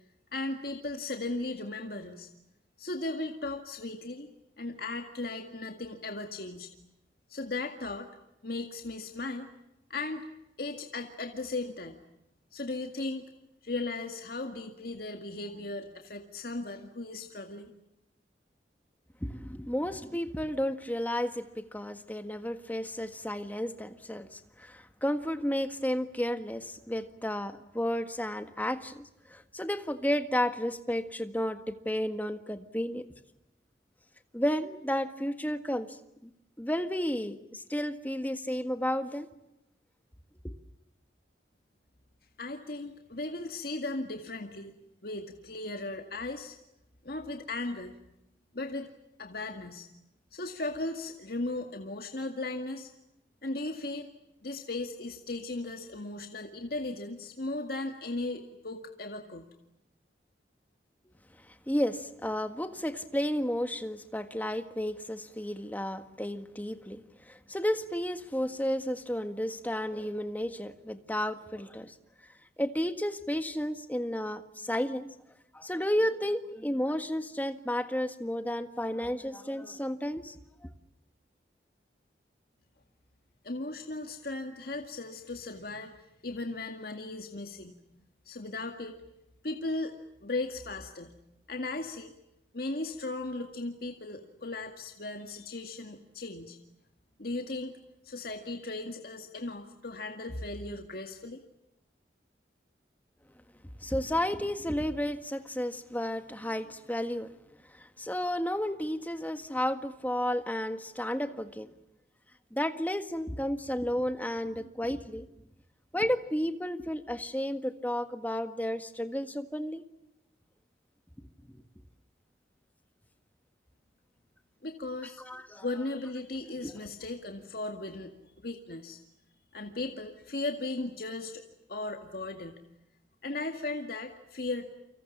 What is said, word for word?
and people suddenly remember us. So they will talk sweetly and act like nothing ever changed. So that thought makes me smile and itch at, at the same time. So do you think realize how deeply their behavior affects someone who is struggling? Most people don't realize it because they never face such silence themselves. Comfort makes them careless with uh, words and actions, so they forget that respect should not depend on convenience. When that future comes, will we still feel the same about them? I think we will see them differently, with clearer eyes, not with anger, but with awareness. So, struggles remove emotional blindness. And do you feel this phase is teaching us emotional intelligence more than any book ever could? Yes, uh, books explain emotions, but life makes us feel uh, them deeply. So, this phase forces us to understand human nature without filters. It teaches patience in uh, silence. So, do you think emotional strength matters more than financial strength sometimes? Emotional strength helps us to survive even when money is missing. So without it, people breaks faster. And I see many strong looking people collapse when situation change. Do you think society trains us enough to handle failure gracefully? Society celebrates success but hides failure. So, no one teaches us how to fall and stand up again. That lesson comes alone and quietly. Why do people feel ashamed to talk about their struggles openly? Because vulnerability is mistaken for win- weakness, and people fear being judged or avoided. And I felt that fear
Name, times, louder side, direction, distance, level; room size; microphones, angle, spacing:
voice 1, 0.3-2.3 2.8-4.3 4.6-6.7 7.3-8.1 8.4-9.5 9.9-10.3 10.6-12.0 12.5-13.2 13.6-17.7 42.4-44.7 45.0-46.6 47.0-47.9 48.5-48.9 49.2-49.9 50.3-52.9 53.4-54.1 54.4-59.5 83.4-85.9 86.2-87.7 88.3-89.0 89.4-89.9 90.2-91.1 91.5-92.1 92.5-96.6 97.2-97.7 98.0-101.4 124.6-125.2 125.6-129.0 129.5-131.4 131.7-132.6 133.2-134.7, left 2 dB, 55° left, 2.1 m, -37 dB
voice 2, 19.2-29.0 29.3-33.0 34.3-36.0 36.2-36.3 36.6-39.3 40.4-40.5 61.5-71.9 72.6-75.1 75.5-80.7 103.8-107.3 107.7-111.7 112.5-115.3 115.9-119.8 121.5-121.6 125.0-125.6 126.6-126.7, equal, 10° left, 1.6 m, -32 dB
29.5 x 25.5 x 7.3 m
head